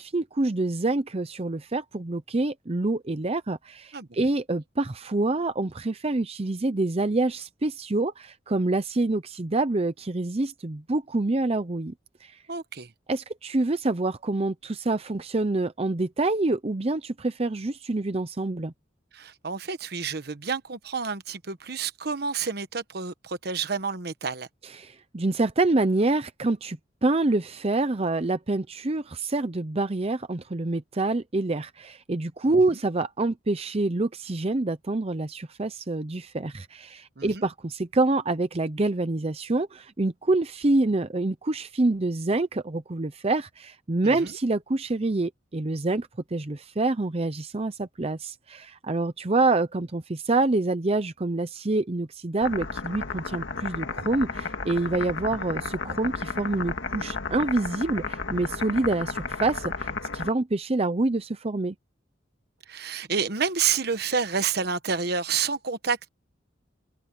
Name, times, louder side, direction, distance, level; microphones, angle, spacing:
voice 1, 0.0-11.9 12.2-12.3 13.1-18.7 24.8-61.7, right 2 dB, 35° right, 0.7 m, -26 dB
voice 2, 12.5-12.9 19.1-24.5 32.4-32.8 37.2-37.4 44.0-44.3 55.3-55.4 62.7-66.1, right 5 dB, 60° right, 1.1 m, -29 dB
sound 1, 52.4-60.3, left 4 dB, 90° left, 1.9 m, -33 dB
head